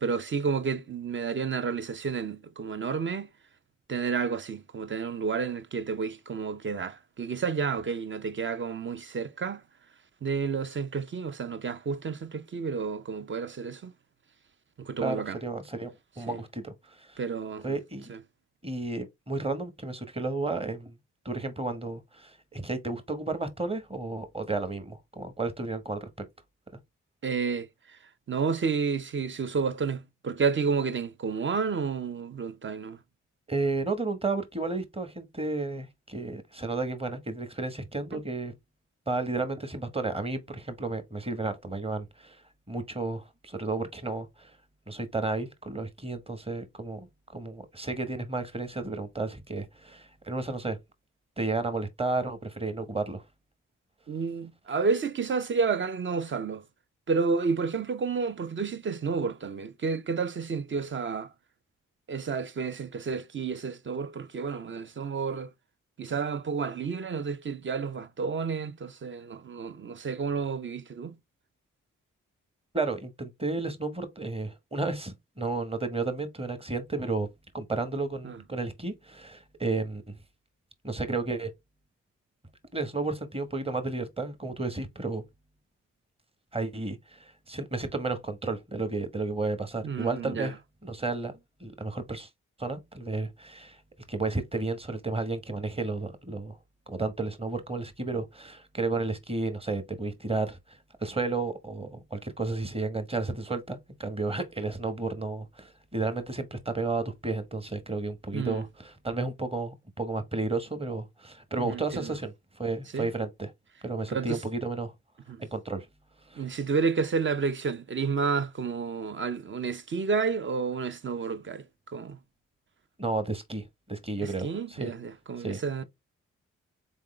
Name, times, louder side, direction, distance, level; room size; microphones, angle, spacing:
voice 1, 0.0-3.3 3.9-9.6 10.2-13.9 14.8-15.4 16.3-16.4 17.2-17.6 18.1-18.2 27.2-28.0 28.3-33.0 38.1-38.2 54.1-56.6 57.1-61.3 62.1-65.5 66.0-71.2 78.2-78.4 89.8-90.5 108.3-108.6 111.6-112.2 112.9-113.1 114.1-114.4 115.3-115.4 116.4-122.2 124.2-125.8, right 5 dB, 40° right, 0.6 m, -30 dB
voice 2, 15.0-15.9 16.2-17.2 17.6-18.1 18.6-20.9 21.2-26.2 33.5-38.5 39.1-42.4 42.7-44.5 44.9-50.8 51.4-53.2 72.7-77.3 77.5-80.1 80.8-81.5 82.7-85.2 86.5-90.6 90.8-91.3 91.6-92.3 92.6-93.8 94.1-96.6 96.9-113.5 113.8-114.9 115.4-115.9 116.3-116.5 123.0-124.9 125.4-125.8, right 3 dB, 20° right, 1.2 m, -32 dB
3.9 x 3.6 x 3.1 m
supercardioid pair, 40°, 32 cm